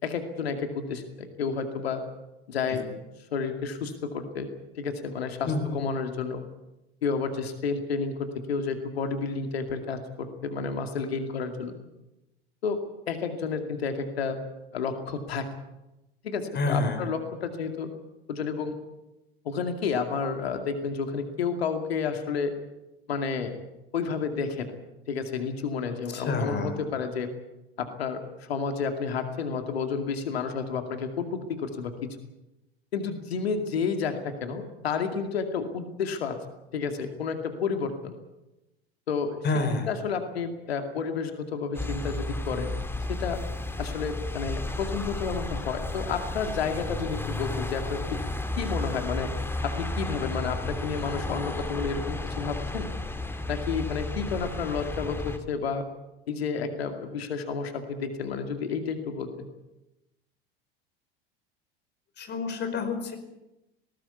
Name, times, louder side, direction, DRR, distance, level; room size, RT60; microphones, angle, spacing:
voice 1, 0.0-2.0 2.5-2.8 3.3-4.5 4.8-6.4 7.0-11.8 12.6-12.8 13.1-14.4 14.7-15.5 16.2-17.9 18.3-18.8 19.4-22.5 23.1-23.5 23.9-24.7 25.1-27.3 27.8-32.1 32.9-36.4 36.7-38.1 39.1-39.4 39.9-42.7 43.1-43.4 43.8-48.0 48.6-49.3 49.6-52.9 53.5-55.8 56.3-59.5, left 5 dB, 75° left, 6 dB, 2.4 m, -31 dB
voice 2, 5.4-5.8 16.5-17.1 26.1-26.7 39.4-40.0 62.2-63.2, left 3 dB, 35° left, 7 dB, 4.8 m, -28 dB
sound 1, 41.7-55.4, left 2 dB, 5° left, 2.3 m, -33 dB
19.5 x 19.0 x 8.3 m, 0.96 s
figure-of-eight pair, 75°, 31 cm